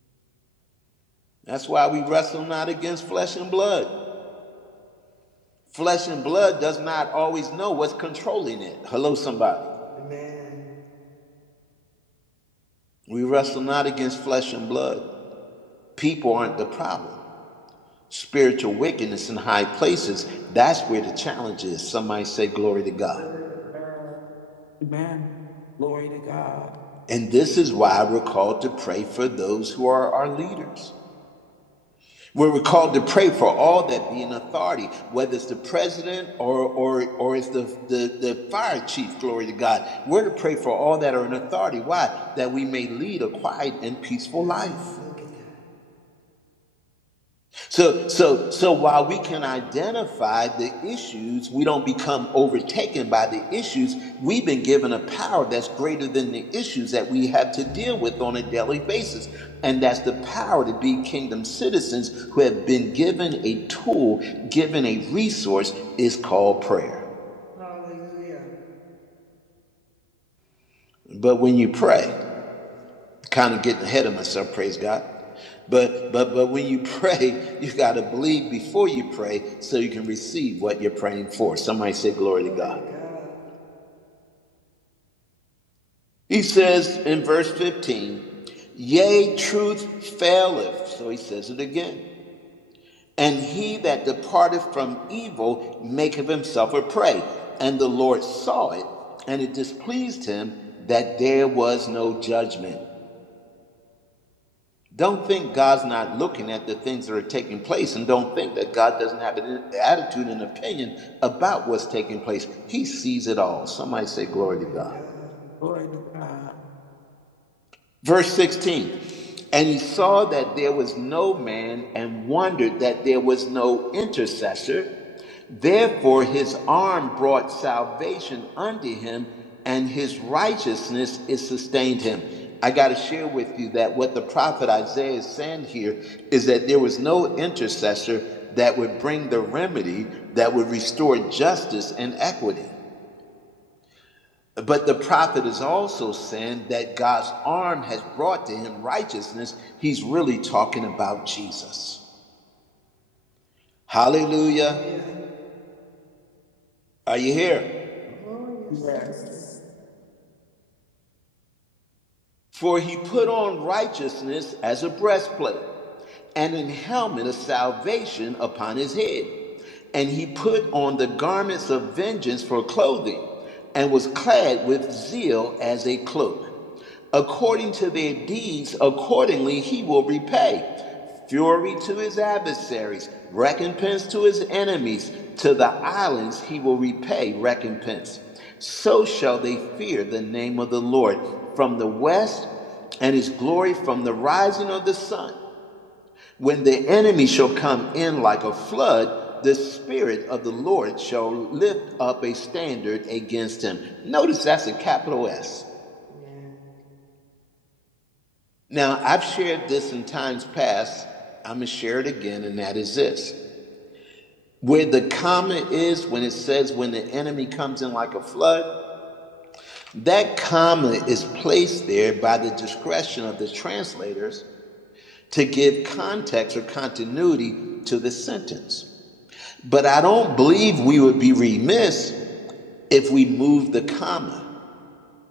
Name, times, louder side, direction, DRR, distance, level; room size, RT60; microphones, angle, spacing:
voice 1, 1.5-3.9 5.7-9.6 13.1-15.0 16.0-17.1 18.1-23.1 27.1-30.9 32.2-42.1 42.4-44.7 47.5-65.7 66.0-67.0 71.1-72.1 73.3-75.0 75.4-82.8 86.3-88.2 88.7-92.0 93.2-97.2 97.6-98.8 99.3-100.5 100.8-102.8 104.9-110.9 111.2-114.9 118.0-124.9 125.3-129.3 129.6-132.2 132.6-138.2 138.5-140.1 140.3-142.7 144.6-149.5 149.8-152.0 153.9-154.8 157.1-157.6 162.5-165.6 166.4-169.2 169.6-173.2 173.7-176.3 176.8-180.6 181.3-185.1 185.4-191.2 191.6-192.4 193.0-195.3 196.2-199.1 199.4-205.6 208.7-211.0 211.4-213.3 214.6-218.6 219.6-224.4 225.1-227.5 227.9-228.8 229.3-232.1 232.9-234.4, left 1 dB, ahead, 5 dB, 0.6 m, -22 dB
voice 2, 10.0-10.7 23.1-24.2 44.4-45.6 67.5-68.5 82.4-83.4 114.3-115.4 154.4-155.2 158.1-159.5 206.1-206.7, right 1 dB, 30° right, 0 dB, 2.0 m, -36 dB
voice 3, 24.8-25.4 25.8-26.7 115.6-116.6 158.7-159.1, left 9 dB, 70° left, 9 dB, 0.7 m, -28 dB
sound 1, 57.6-65.8, left 4 dB, 40° left, 2.9 m, -45 dB
19.0 x 14.5 x 2.4 m, 2.7 s
hypercardioid pair, 145°, 0 cm